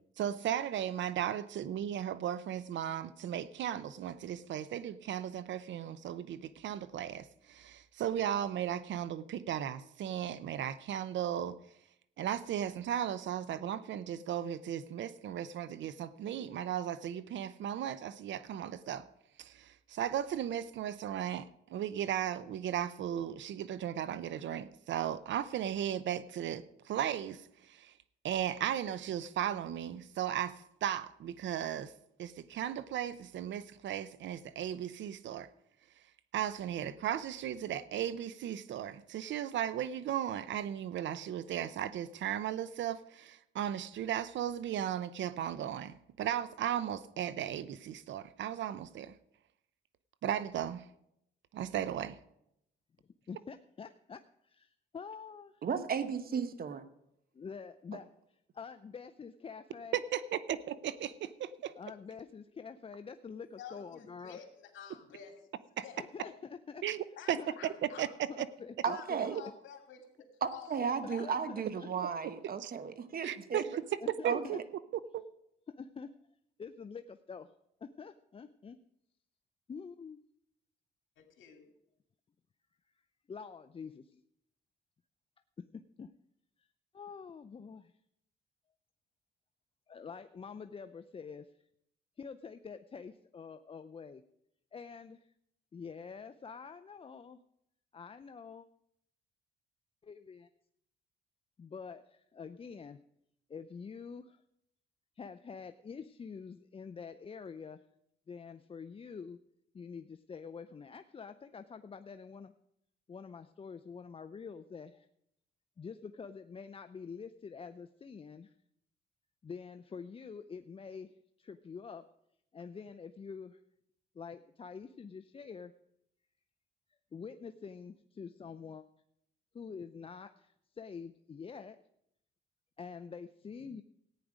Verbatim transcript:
So Saturday, my daughter took me and her boyfriend's mom to make candles. Went to this place. They do candles and perfume, so we did the candle class. So we all made our candle. We picked out our scent, made our candle. And I still had some time left, so I was like, well, I'm finna just go over here to this Mexican restaurant to get something to eat. My daughter was like, so you paying for my lunch? I said, yeah, come on, let's go. So I go to the Mexican restaurant. We get our, we get our food. She get a drink. I don't get a drink. So I'm finna head back to the place. And I didn't know she was following me. So I stopped because it's the candle place, it's the Mexican place, and it's the A B C store. I was gonna head across the street to the A B C store. So she was like, where you going? I didn't even realize she was there. So I just turned my little self on the street I was supposed to be on and kept on going. But I was almost at the A B C store. I was almost there. But I didn't go. I stayed away. What's A B C store? The, the Aunt Bessie's Cafe. Aunt Bessie's Cafe. That's the liquor no, store, girl. Aunt Bessie's Cafe. Okay. Okay, I do. I do the wine. Okay. Okay. It's a liquor store. Lord Jesus. Oh boy. Like Mama Deborah says, he'll take that taste uh, away. And yes, I know, I know, but again, if you have had issues in that area, then for you, you need to stay away from that. Actually, I think I talked about that in one of one of my stories, one of my reels, that just because it may not be listed as a sin, then for you, it may trip you up. And then if you, like Taisha just shared, witnessing to someone who is not saved yet, and they see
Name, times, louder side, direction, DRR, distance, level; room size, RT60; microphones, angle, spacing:
voice 1, 0.2-11.6 12.2-19.1 19.4-27.9 28.2-31.9 32.2-35.5 36.3-49.1 50.2-50.9 51.5-52.2 59.9-61.7 65.8-65.9 66.8-67.0 67.3-67.4 67.6-68.5 72.6-72.7 73.2-74.0 74.2-74.6 75.1-75.2, right 10 dB, 70° right, 16 dB, 0.7 m, -36 dB
voice 2, 53.0-55.6 57.3-60.0 61.8-64.4 66.0-66.8 67.3-67.5 68.3-69.5 71.0-71.6 74.0-74.6 75.7-76.1 76.6-77.5 77.8-78.8 79.7-80.2 83.3-84.2 85.7-86.1 86.6-86.7 86.9-87.9 89.9-91.5 92.2-94.2 94.7-95.3 95.7-97.4 97.9-98.7 100.0-100.5 101.6-103.0 103.5-104.4 105.2-107.8 108.3-109.4 109.7-112.5 113.1-115.1 115.8-118.5 119.4-122.0 122.5-123.6 124.1-125.7 127.1-128.8 129.5-131.8 132.8-133.8, left 5 dB, 30° left, 10 dB, 0.5 m, -46 dB
voice 3, 55.6-56.9 68.8-69.4 70.4-73.6 74.2-74.4, right 6 dB, 50° right, 12 dB, 1.1 m, -34 dB
voice 4, 63.6-65.4 65.8-66.3 67.2-68.0 68.8-70.8 71.1-71.2 81.2-81.7, left 8 dB, 75° left, 4 dB, 2.5 m, -50 dB
14.5 x 9.4 x 5.0 m, 0.78 s
cardioid pair, 90°, 20 cm